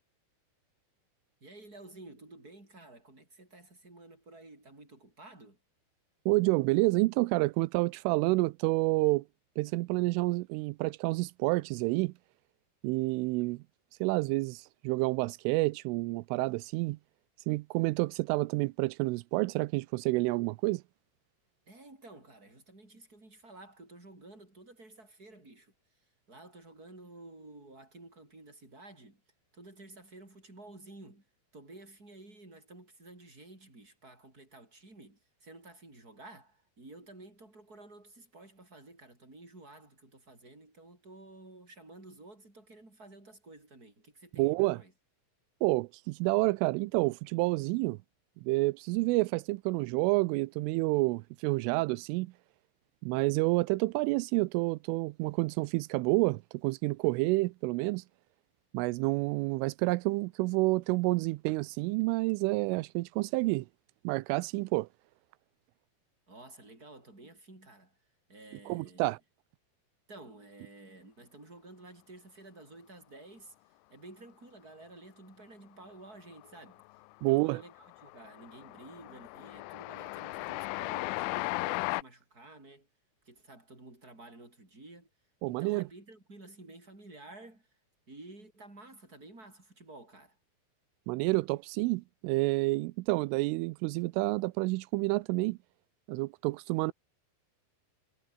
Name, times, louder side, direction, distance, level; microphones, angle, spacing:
voice 1, 1.4-5.6 21.7-29.2 29.5-31.2 31.5-44.9 66.3-68.0 68.3-69.2 70.1-73.5 73.9-76.8 77.3-82.9 83.2-85.1 85.5-87.8 88.1-90.4, right 2 dB, 15° right, 8.3 m, -52 dB
voice 2, 6.3-9.3 9.6-12.1 12.8-13.6 14.0-17.0 17.5-20.8 44.4-44.8 45.6-48.0 48.4-52.3 53.0-58.0 58.7-63.7 64.0-64.9 68.7-69.2 77.2-77.6 85.4-85.9 91.1-95.6 96.1-96.9, right 23 dB, 90° right, 3.2 m, -29 dB
Train, 76.3-76.8 77.1-82.0, left 24 dB, 85° left, 3.0 m, -36 dB
omnidirectional pair, 5.6 m